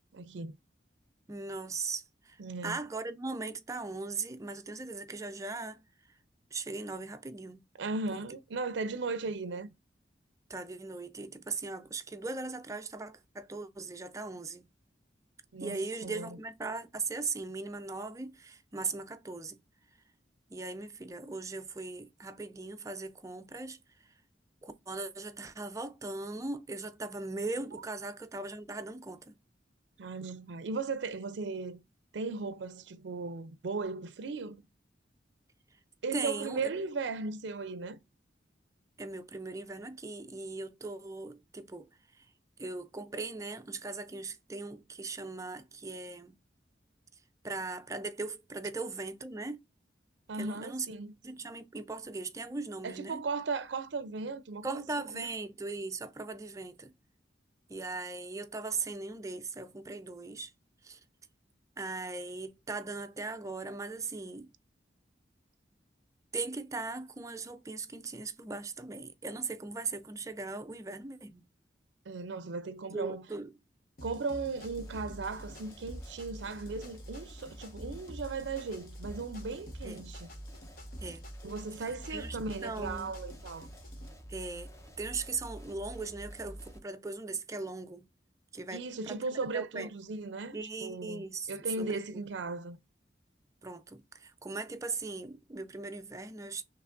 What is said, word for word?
aqui. Nossa. É. Agora, no momento, tá onze, mas eu tenho certeza que já já chega em nove rapidinho. Porque Aham. Não, até de noite aí, né? tá de noite. E, tipo assim, ó, acho que duas horas atrás estava quatorze, já tá onze. E Nossa aí os dias vão Senhora. começar a ser assim, mínima nove, máxima quatorze. E aí, minha filha, hoje eu fui rapidinho fazer compras. Quando eu já tava voltando, eu já tava meio do casaco que eu tava, já não tava dando conta. Ai, meu pai. E você tem, você tem roupas, tipo, boa aí pro frio? Esse é o Tenho, primeiro inverno seu aí, né? é meu primeiro inverno aqui e eu tô, tipo, eu comprei, né, uns casaquinhos que tem um que chama, que é pra, pra deter, o- pra deter o vento, né? Eu não, eu Aham, não sei sim. se chama em, em português, tem alguns É nomes, tipo né? corta, corta-vento, uma coisa assim, né? Corta-vento, isso, a prova de vento. E aí eu tava sem nenhum desses, aí eu comprei dois. Aí tá dando até agora, mas assim, tem que estar com as roupinhas quentinhas por baixo também. Eu não sei como vai ser quando chegar o inverno mesmo. É, não, você vai ter que comprar um. Tu, tu- Compra um, um casaco assim quentinho, sabe? Mesmo um só, tipo, um já vai dar jeito, mas um bem é, quente. é. E você sai Tem cedo uns que também, né, pra são, aula e tal. é, tem uns que são longos, né? Eu quero, vou comprar depois um desse que é longo, que vai Isso, tipo um praticamente até o pé. sobretudozinho, né? Tipo, eu Isso, tenho desse aqui em sobretudo. casa. Pronto. Como é tipo assim, meu primeiro inverno,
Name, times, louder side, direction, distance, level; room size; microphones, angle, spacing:
voice 1, 0.1-0.6 2.4-2.8 7.8-9.7 15.5-16.4 30.0-31.8 32.1-34.6 36.0-38.0 50.3-51.1 52.8-55.3 72.1-73.2 74.0-80.3 81.4-83.7 88.7-92.8, right 4 dB, 85° right, 0.5 m, -37 dB
voice 2, 1.3-5.8 6.5-7.6 8.1-8.2 10.5-14.7 15.6-19.6 20.5-23.8 24.6-29.4 36.1-36.7 39.0-41.9 42.2-42.3 42.6-46.4 47.4-49.6 50.3-50.9 51.2-53.2 54.6-56.9 57.7-60.5 60.8-61.0 61.8-64.5 66.3-71.4 72.9-73.5 79.8-80.0 81.0-81.2 82.1-83.1 84.3-84.7 85.0-88.1 88.5-89.9 90.5-91.5 91.8-92.0 93.6-96.6, right 3 dB, 20° right, 0.4 m, -39 dB
sound 1, 74.0-84.1, equal, 55° left, 1.3 m, -50 dB
sound 2, 74.6-86.8, equal, 15° left, 0.7 m, -47 dB
5.6 x 3.3 x 2.5 m
head